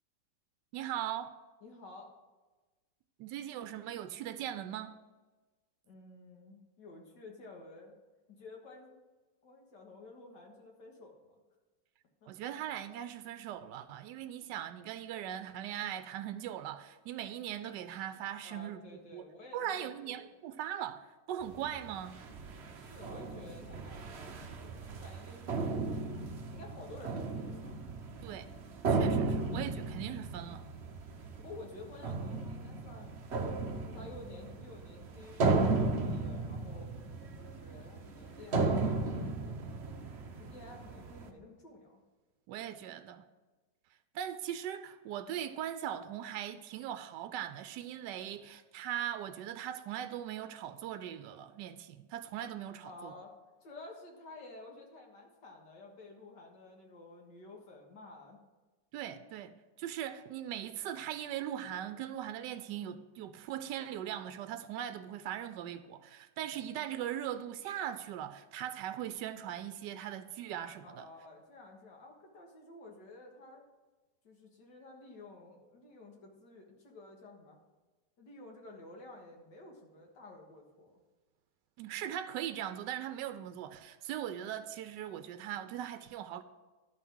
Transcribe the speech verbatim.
你好，你好。你最近有什么有趣的见闻吗？嗯，有趣的见闻，你觉得关关晓彤跟鹿晗真的分手了吗？我觉得他俩应该是分手了，因为你想，你跟一个人谈恋爱谈很久了，你每一年都给他发生啊，日祝福，对对，我也突然有一年不发了，不很怪吗？是，我也觉得挺奇怪的，感觉应该好多人都这么想。对，确实是，我也觉得肯定是分了。不过我觉得关晓彤应该算，她又年又年轻又美丽的，然后人可能恋爱，就恋爱可能对她没那么重要。我也觉得。但其实我对关晓彤还挺有好感的，是因为她，我觉得她从来都没有炒作这个恋情，她从来都没有炒作过。啊，主要是她也，我觉得她也蛮惨的，要被鹿晗的那种女友粉骂。对对，就是你每一次他因为鹿晗跟鹿晗的恋情有有泼天流量的时候，他从来都不会发任何微博，但是一旦这个热度下去了，他才会宣传一些他的剧啊什么的。啊，这样这样啊，可但其实我觉得他就是其实他利用利用这个资源，这个叫什么？利用这个流量也没有什么大的过错。嗯是他可以这样做，但是他没有这么做，所以我觉得其实我觉得他我对他还挺有好感。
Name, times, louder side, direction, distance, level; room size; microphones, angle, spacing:
voice 1, 0.7-1.3 3.2-5.0 12.3-19.2 19.5-22.2 28.2-28.5 28.9-30.7 42.5-43.2 44.1-53.1 58.9-71.1 81.8-86.4, right 10 dB, 80° right, 1.2 m, -40 dB
voice 2, 1.6-2.1 5.8-8.0 8.3-9.0 9.4-11.4 12.2-12.3 18.4-20.0 22.8-25.8 26.4-28.0 31.4-33.1 33.7-36.9 37.4-39.7 40.4-42.0 52.8-53.3 53.6-58.4 70.8-73.7 74.2-77.6 78.2-81.0, left 2 dB, 80° left, 2.3 m, -52 dB
sound 1, 21.4-41.3, right 3 dB, 50° right, 0.9 m, -35 dB
11.5 x 5.7 x 6.2 m
omnidirectional pair, 1.9 m